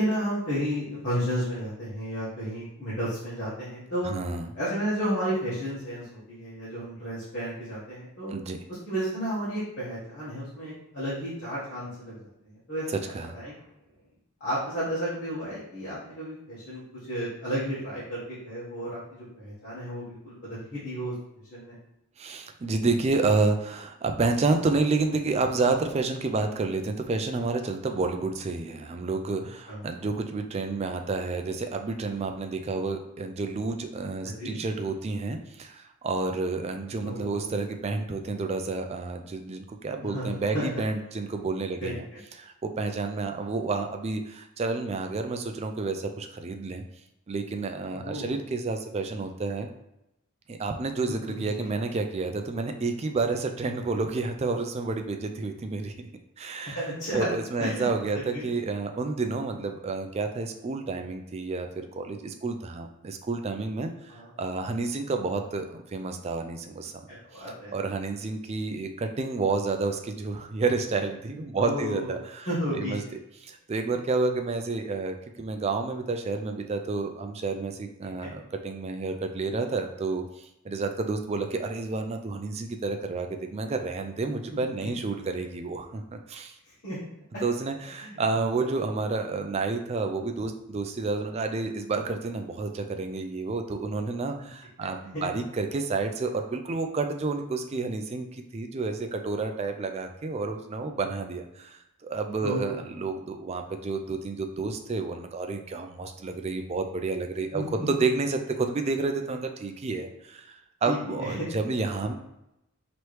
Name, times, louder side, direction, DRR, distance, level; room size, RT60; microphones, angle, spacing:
voice 1, 0.0-4.1 4.5-8.3 8.7-12.9 13.3-13.5 14.4-21.1 21.5-21.7 29.7-29.8 34.2-34.5 37.0-37.5 40.0-40.7 41.8-42.2 47.9-48.4 51.3-51.6 56.6-57.3 57.6-57.9 58.1-58.5 64.1-64.3 67.1-67.7 71.6-72.2 72.5-73.0 78.2-78.3 84.8-84.9 86.8-87.0 88.0-88.2 88.6-88.7 94.8-95.3 102.4-102.8 107.5-107.7 110.8-111.5, equal, 45° left, -10 dB, 1.4 m, -32 dB
voice 2, 4.0-4.5 8.3-8.6 12.9-13.4 22.2-42.0 42.3-46.8 47.3-49.7 50.5-56.1 56.4-67.5 67.7-73.0 73.4-86.5 87.4-112.2, right 3 dB, 30° right, 5 dB, 0.3 m, -30 dB
4.5 x 3.0 x 3.2 m, 0.86 s
head